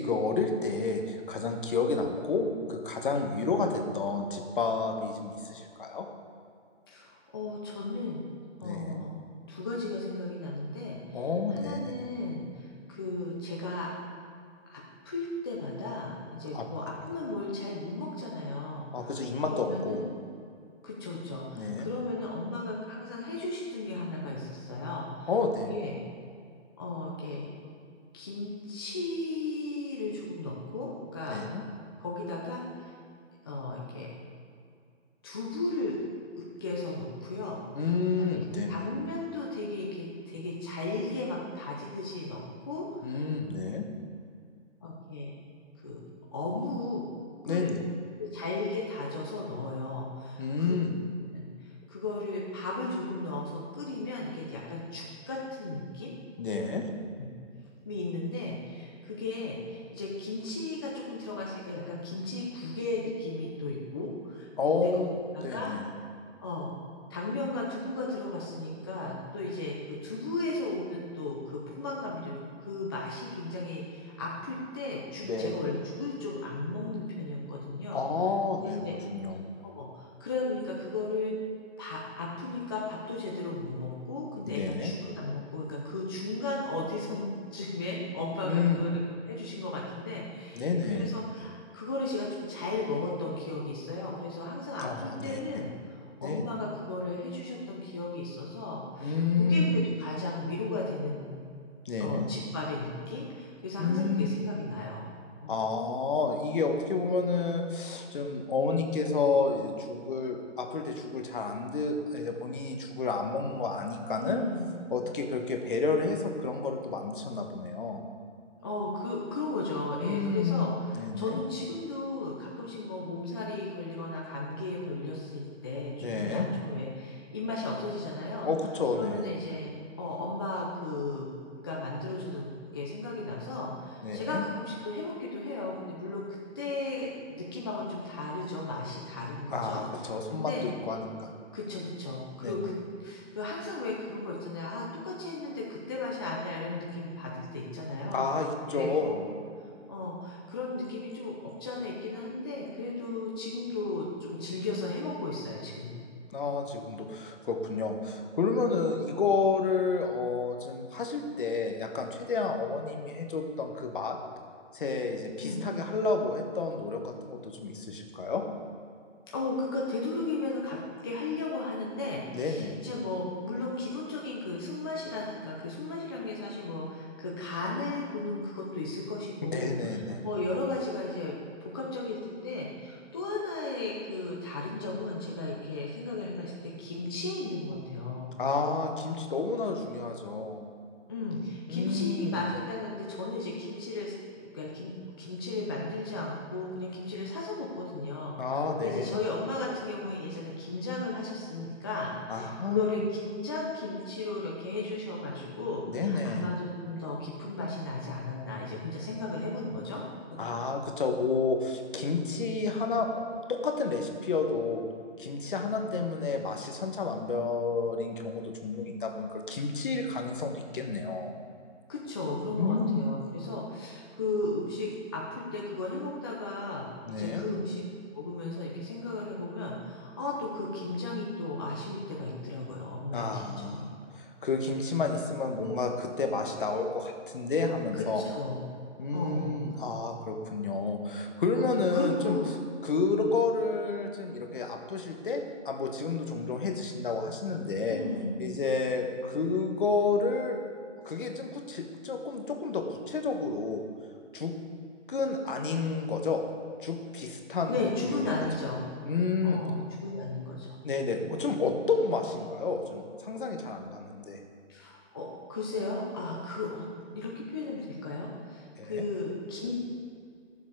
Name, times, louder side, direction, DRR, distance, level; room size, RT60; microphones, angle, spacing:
voice 1, 0.0-6.1 8.6-9.0 11.1-11.9 16.5-16.7 18.9-20.0 21.6-21.9 25.3-25.7 31.3-31.6 37.7-38.7 43.0-43.9 47.5-47.8 50.4-51.0 56.4-56.9 64.6-65.1 65.4-65.8 75.2-75.5 77.9-79.4 84.5-84.9 88.4-88.8 90.5-91.1 94.8-95.4 96.2-96.4 99.0-99.7 101.8-102.3 103.8-104.3 105.5-114.4 114.9-118.0 120.0-120.7 120.9-121.4 126.0-126.5 128.4-129.2 134.0-134.4 139.5-141.3 142.4-142.7 148.1-149.2 156.3-164.2 164.7-168.5 172.3-172.8 179.4-180.3 188.4-190.6 191.7-192.4 198.4-199.2 202.3-203.0 205.9-206.5 210.4-213.1 213.5-214.9 215.2-221.3 222.5-223.0 227.1-227.5 233.1-238.2 239.0-242.4 242.8-248.0 248.4-250.6 251.0-253.8 254.3-254.5 255.1-256.4 256.8-258.3 259.0-259.6 260.8-264.4 268.8-269.1, left 4 dB, 45° left, 4 dB, 1.2 m, -30 dB
voice 2, 6.9-8.2 8.6-9.1 9.5-13.9 14.7-19.1 19.5-20.1 20.8-25.3 25.6-26.0 26.8-27.5 28.1-31.4 32.0-32.9 33.4-34.1 35.2-36.0 36.6-37.6 38.2-43.3 44.8-45.3 45.8-46.0 46.3-47.0 47.5-47.7 48.2-50.8 51.3-56.1 57.2-57.3 57.9-64.9 65.3-65.8 66.4-66.7 67.1-78.0 78.6-79.0 79.6-81.3 81.8-89.0 89.3-95.7 96.2-101.3 102.0-105.1 105.4-105.5 114.2-114.7 118.6-128.5 129.0-131.3 131.6-139.8 140.3-140.7 141.5-142.7 143.0-148.2 148.7-149.3 149.9-156.0 156.4-156.6 165.4-165.7 169.3-188.3 191.1-194.2 194.5-198.4 198.8-210.0 210.3-210.5 221.9-227.8 228.1-233.9 238.0-238.1 238.3-238.6 239.1-239.6 241.6-241.7 241.9-242.5 243.1-243.2 247.9-248.4 257.7-258.8 259.4-260.7 261.2-261.4 264.7-266.9 267.2-269.8, left 2 dB, 20° left, -4 dB, 0.7 m, -35 dB
13.0 x 7.2 x 4.8 m, 2.3 s
hypercardioid pair, 160°, 36 cm